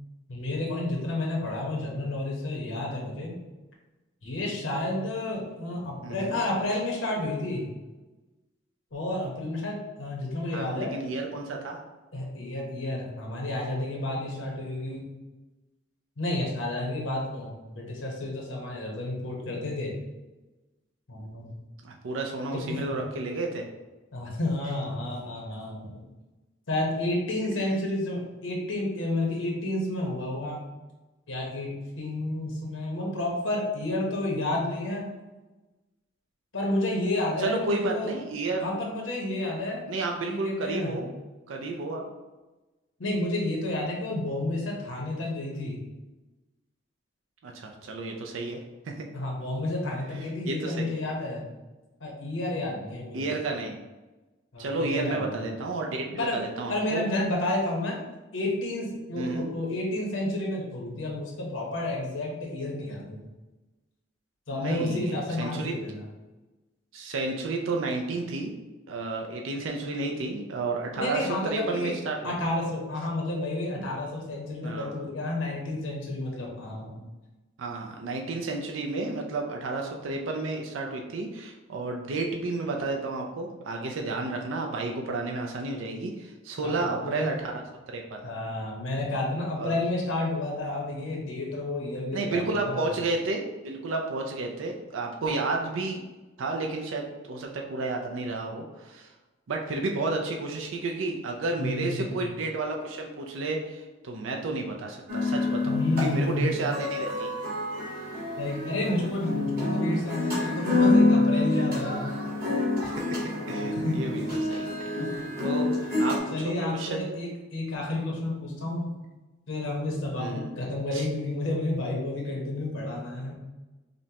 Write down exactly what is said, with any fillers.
मेरे अकॉर्डिंग जितना मैंने पढ़ा वो जनरल नॉलेज से याद है मुझे, ये शायद अ, अप्रैल, हम्म। हाँ अप्रैल में स्टार्ट हुई थी। और अप्रैल में शायद अ, जितना मुझे हाँ याद है, लेकिन ईयर कौन सा था? ईयर ईयर हमारी आज़ादी के बाद ही स्टार्ट हुई होगी। नहीं, आज़ादी के बाद क्यों, ब्रिटिशर्स से तो सामान इधर तो इम्पोर्ट करते थे। हाँ पूरा सोना उसी में तो रख के ले गए थे। हाँ हाँ हाँ हाँ। शायद एटीन सेंचुरी से, एटीन मतलब कि एटीन में हुआ होगा, या एटीन में, वो प्रॉपर ईयर तो याद नहीं है। पर मुझे ये याद है चलो कि कोई बात वो, नहीं ईयर। हाँ पर मुझे ये याद है नहीं आप कि बिल्कुल एक, करीब हो, करीब हो आप। नहीं मुझे ये तो याद है कि वो बॉम्बे से थाने तक गई थी। अच्छा चलो ये तो सही है। हाँ बॉम्बे से थाने तक गई थी, ये ये तो तो मुझे सही है। याद है। ईयर याद नहीं है मुझे। ईयर का नहीं। हाँ चलो ईयर ईयर मैं याद बता नहीं है। देता हूँ और डेट भी पर बता देता हूँ पर मेरा आपको। जैसे बता देता हूँ मैं, हम्म। एटीन एटीन सेंचुरी में हुई थी, अब उसका प्रॉपर एग्जैक्ट ईयर नहीं याद है, तो हमें उसी के नहीं हिसाब से मान के सेंचुरी, चलेगा। सेंचुरी तो नाइनटीन थी, एटीन सेंचुरी नहीं थी। और नहीं अठारह नहीं, सौ हाँ मतलब तिरपन में ये स्टार्ट हुआ। अठारह सौ, हाँ हाँ मतलब वही वही अठारह सौ सेंचुरी में गलत हाँ बोल गया, नाइनटीन सेंचुरी मतलब, हाँ। हाँ नाइनटीन सेंचुरी में मतलब अठारह सौ तिरपन में स्टार्ट हुई थी। और डेट भी मैं बता देता हूँ आपको, आगे से ध्यान रखना, भाई को पढ़ाने में आसानी हो जाएगी। हाँ सोलह हाँ अप्रैल मतलब, अठारह सौ तिरपन। हाँ मैंने कहा था ना अप्रैल में स्टार्ट हुआ था, अब ये डेट और वो ईयर मेरे नहीं ख्याल से बिल्कुल आप थोड़ा। पहुंच गए थे, बिल्कुल आप पहुंच गए थे। आपको हाँ याद भी था लेकिन शायद हो सकता है पूरा याद नहीं रहा हो। बट फिर भी बहुत अच्छी कोशिश की, क्योंकि अगर मेरे से कोई डेट वाला क्वेश्चन पूछ ले तो मैं तो नहीं बता सकता, सच बताऊं, क्योंकि मेरे को डेट से याद नहीं रहती। अरे मुझको मुझको तो डेट याद नहीं, मेरे को तो बस एक अप्रैल याद रहा। ये भी तो सही है। तो आप पूछो चलिए कोई आपसे क्वेश्चन। एक एक आखिरी क्वेश्चन पूछता हूँ, फिर हम इस सभा को हम्म। खत्म करेंगे, क्योंकि मुझे अपने भाई को भी कंटिन्यू पढ़ाना है।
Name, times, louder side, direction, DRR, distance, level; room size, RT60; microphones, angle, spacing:
voice 1, 0.3-3.4 4.2-7.6 8.9-10.9 12.1-15.0 16.2-19.9 21.1-21.6 22.5-23.0 24.1-26.0 26.7-30.7 31.3-35.1 36.5-38.1 38.6-39.8 40.3-40.9 43.0-45.8 49.1-51.5 52.0-53.3 54.5-55.5 56.2-56.4 56.7-58.0 58.3-63.2 64.5-66.1 71.0-72.0 72.2-77.0 86.6-87.3 88.2-92.8 101.6-102.3 105.6-106.7 108.4-112.1 113.7-114.1 115.0-115.2 116.3-118.9 119.5-123.3, left 1 dB, 85° left, -1 dB, 1.0 m, -31 dB
voice 2, 6.0-6.4 10.5-11.8 21.8-23.6 27.4-27.5 37.4-38.6 39.9-41.1 41.5-42.1 47.4-49.1 50.5-50.9 53.1-53.8 54.6-57.0 59.2-59.5 64.5-65.7 66.9-68.5 68.9-72.3 74.6-75.0 77.6-87.5 87.9-88.2 89.6-89.7 92.1-96.0 96.4-99.1 99.5-107.3 113.5-114.2 114.5-115.0 115.4-115.7 116.0-117.0 120.2-120.5 120.9-121.1, right 3 dB, 85° right, 2 dB, 0.5 m, -31 dB
sound 1, 105.1-116.2, left 2 dB, 50° right, 1.4 m, -27 dB
5.1 x 2.2 x 2.8 m, 1.1 s
head